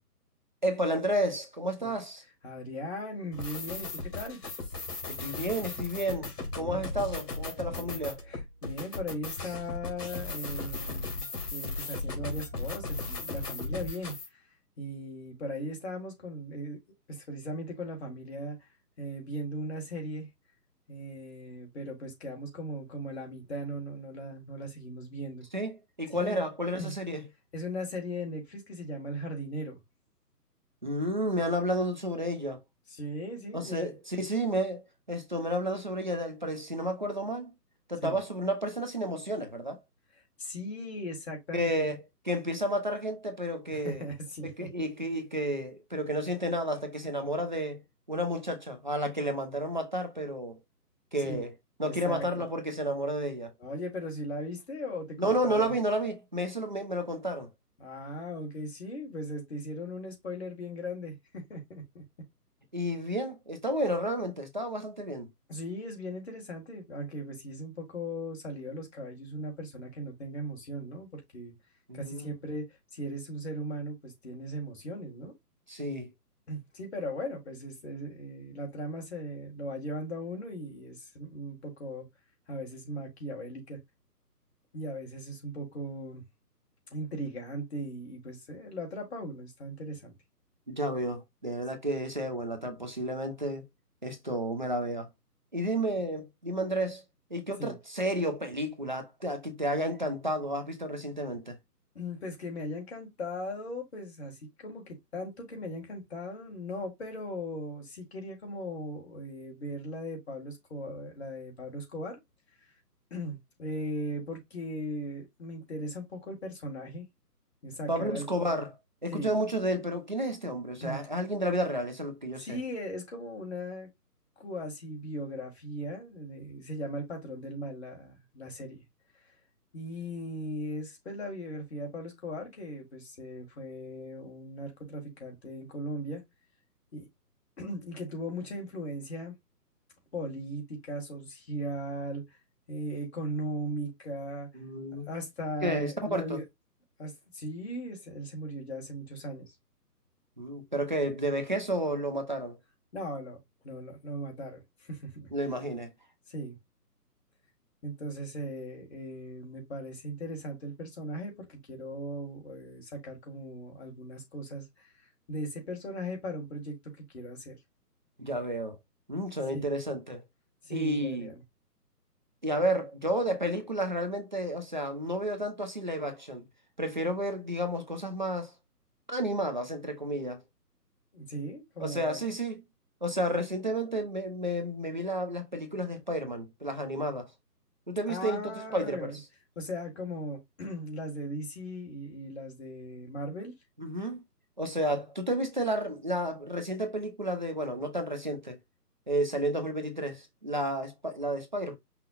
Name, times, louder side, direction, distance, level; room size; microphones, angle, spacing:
voice 1, 0.6-2.2 5.1-8.2 25.5-27.2 30.8-32.6 33.5-37.5 37.9-39.8 41.5-42.0 42.3-44.0 44.6-47.8 48.1-50.6 51.1-51.5 51.8-53.5 55.2-57.5 62.7-65.3 71.9-72.3 75.7-76.1 90.7-93.6 94.0-95.1 95.5-97.0 97.3-101.6 117.9-118.7 119.0-122.6 144.5-145.1 145.6-146.4 150.4-152.6 155.3-155.9 168.2-168.8 169.1-170.2 170.7-171.3 172.4-176.4 176.8-178.5 179.1-180.4 181.8-182.6 183.0-187.3 187.9-189.1 193.8-194.2 194.6-198.6 199.1-201.8, equal, 30° right, 0.6 m, -31 dB
voice 2, 2.4-4.4 6.6-6.8 7.6-14.4 14.8-16.8 17.1-18.7 19.0-20.3 20.9-25.5 26.1-26.4 26.8-27.0 27.5-29.8 32.9-33.9 38.0-38.2 40.4-41.9 43.7-44.7 51.2-51.5 51.8-52.3 53.6-55.7 57.8-62.3 65.5-71.5 71.9-75.3 76.5-82.1 82.5-83.8 84.7-86.2 86.9-90.1 97.6-97.8 102.0-112.2 112.6-112.7 113.1-117.1 117.6-118.3 119.1-119.3 120.8-121.0 122.4-123.9 124.4-128.8 129.7-136.2 136.9-137.1 137.6-139.4 140.1-142.4 142.7-144.5 145.1-146.4 147.0-149.5 152.9-153.4 153.6-155.3 156.3-156.6 157.8-167.6 169.5-169.7 170.6-171.4 181.1-182.3 188.1-189.2 189.6-193.5, equal, 40° left, 1.9 m, -38 dB
sound 1, 3.3-14.3, left 3 dB, 70° left, 2.4 m, -37 dB
5.7 x 2.2 x 4.0 m
hypercardioid pair, 170°, 48 cm